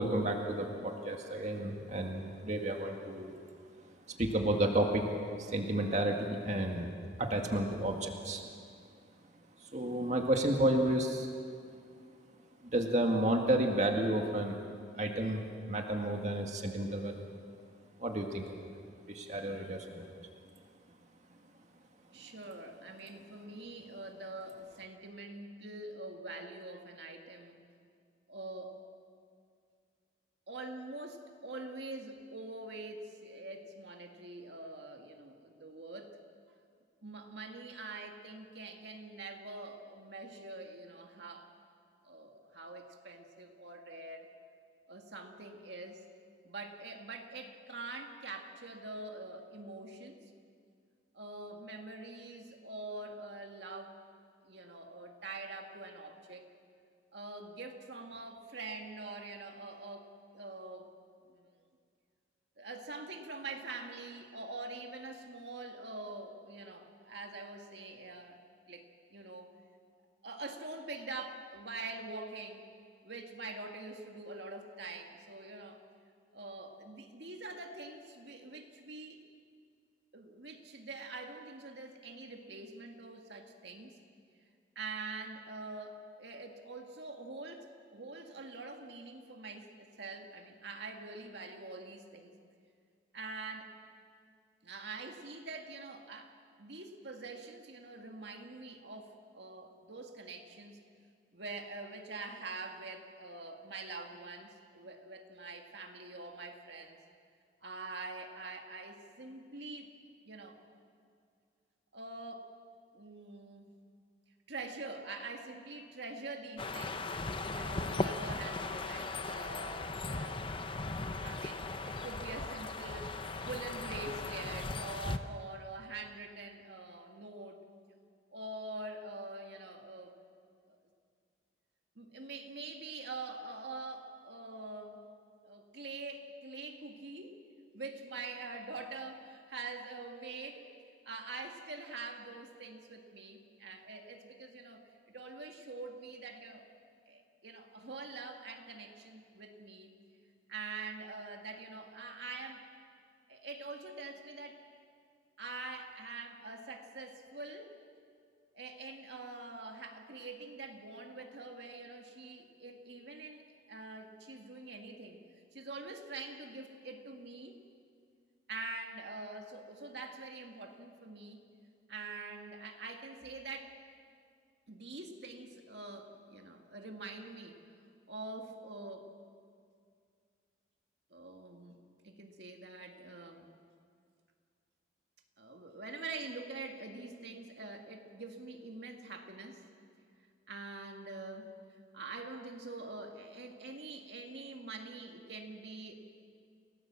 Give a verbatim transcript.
Welcome back to the podcast again. And today we are going to speak about the topic sentimentality and attachment to objects. So, my question for you is: does the monetary value of an item matter more than its sentimental value? What do you think? Please share your ideas on it. Sure. I mean, for me, uh, the sentimental uh, value of an item uh, almost always overweights its monetary, uh, you know, the worth. M- money, I think, can, can never measure, you know, how uh, how expensive or rare uh, something is, but it, but it can't capture the uh, emotions, uh, memories, or uh, love, you know, uh, tied up to an object. A gift from a friend, or you know, a, a, a uh, something from my family, or, or even a small, uh, you know, as I was saying, uh, like, you know, a, a stone picked up while walking, which my daughter used to do a lot of time. So you know, uh, the, these are the things we, which we which there, I don't think so there's any replacement of such things. And uh, it also holds holds a lot of meaning for myself. I mean, I, I really value all these things. And I see that, you know, uh, these possessions, you know, remind me of uh, those connections where uh, which I have with uh, my loved ones, with, with my family or my friends. I I I simply, you know, uh, mm, treasure. I, I simply treasure these things, uh, as far as you know, I uh, I mean, it could be a simple woolen bracelet, or or a handwritten uh, note, or uh, you know, uh, m- may- maybe a, a, a, a, a clay clay cookie which my uh, daughter has uh, made. Uh, I still have those things with me. Uh, it- it's because, you know, it always showed me that, you know, eh, you know, her love and connection with me. And uh, that, you know, I, I am it also tells me that I am uh, successful i- in uh, ha- creating that bond with her, where you know she in, even in uh, she's doing anything, she's always trying to gift it to me. And uh, so so that's very important for me. And I, I can say that these things, uh, you know, remind me of, uh, um, I can say that, um, uh, whenever I look at uh, these things, uh, it gives me immense happiness. And uh, I don't think so uh, a- any any money can be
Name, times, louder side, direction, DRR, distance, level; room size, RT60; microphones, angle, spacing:
voice 1, 0.0-3.3 4.2-5.1 5.4-6.9 7.2-8.4 9.6-11.3 12.6-14.6 14.9-17.3 18.0-18.7 19.1-20.1, right 1 dB, 40° right, 2 dB, 2.0 m, -31 dB
voice 2, 22.1-27.6 28.3-28.7 30.5-36.2 37.0-41.5 42.0-44.3 44.9-46.0 46.4-50.2 51.1-54.0 54.4-56.5 57.1-60.9 61.3-61.4 62.6-68.4 68.7-69.5 70.2-72.7 73.0-75.8 76.3-79.2 80.1-84.0 84.8-92.3 93.1-93.7 94.6-96.3 96.6-100.8 101.3-107.0 107.6-109.9 110.3-110.6 111.9-112.5 112.9-113.7 114.5-117.1 117.5-120.4 121.2-127.7 128.3-130.1 130.7-130.8 132.0-135.0 135.4-137.4 137.7-140.7 141.1-146.6 147.1-150.0 150.5-152.7 153.3-154.6 155.4-157.7 158.5-165.2 165.5-167.6 168.5-171.4 171.9-173.8 174.7-177.6 178.1-179.1 181.1-181.8 182.0-183.5 185.4-189.6 190.5-191.6 191.9-195.9, right 3 dB, 65° right, 3 dB, 1.9 m, -45 dB
sound 1, 116.6-125.2, left 3 dB, 25° left, 0.8 m, -38 dB
30.0 x 18.5 x 7.5 m, 2.2 s
head